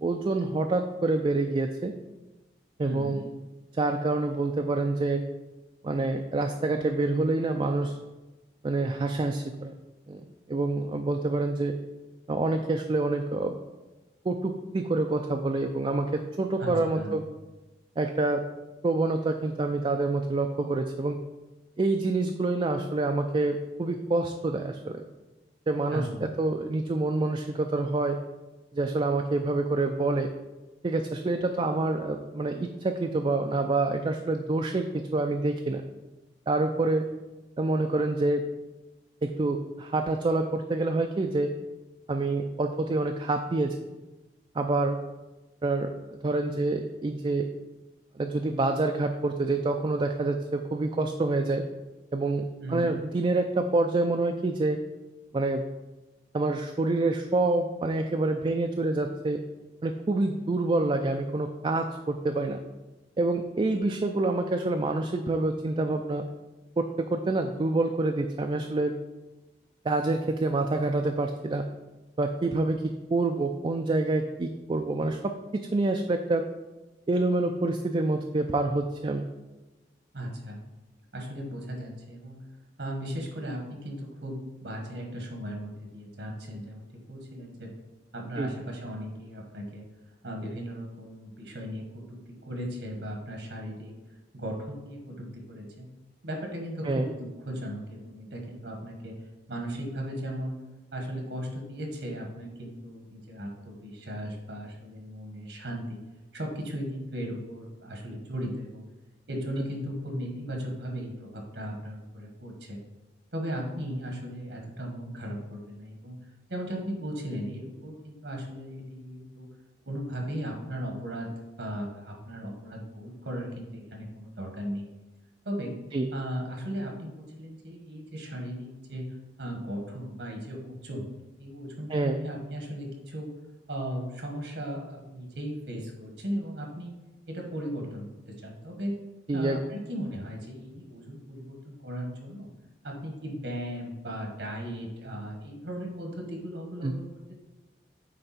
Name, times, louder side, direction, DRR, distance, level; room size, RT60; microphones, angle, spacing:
voice 1, 0.0-1.9 2.8-3.3 3.8-5.2 5.8-8.0 8.6-9.7 10.1-10.2 10.5-11.7 12.3-13.6 14.3-17.2 18.0-18.4 18.8-21.2 21.8-25.0 25.7-26.1 26.4-28.2 28.7-30.3 30.8-34.9 35.1-35.8 36.5-37.0 37.6-38.4 39.2-41.5 42.1-43.7 44.6-45.0 45.6-47.5 48.2-51.6 52.1-52.4 52.7-54.8 55.3-55.6 56.3-59.4 59.8-62.6 63.2-66.2 66.8-68.9 69.8-71.6 72.2-76.4 77.1-79.3 88.4-88.5 96.8-97.1 125.9-126.1 131.9-132.2 139.3-139.6 146.8-146.9, right 2 dB, 30° right, 5 dB, 0.3 m, -27 dB
voice 2, 2.8-3.2 16.6-17.2 25.9-26.3 52.6-52.9 80.1-80.6 81.1-82.5 82.8-87.7 88.1-89.9 90.2-92.2 92.5-93.9 94.3-95.9 96.2-99.2 99.5-100.6 100.9-106.0 106.3-108.8 109.3-112.8 113.3-116.2 116.5-119.5 119.9-121.3 121.6-124.9 125.4-125.8 126.1-131.1 131.4-133.3 133.7-137.0 137.3-139.0 139.3-142.5 142.8-147.1, equal, 80° right, 1 dB, 1.4 m, -37 dB
8.9 x 3.4 x 4.2 m, 1.1 s
head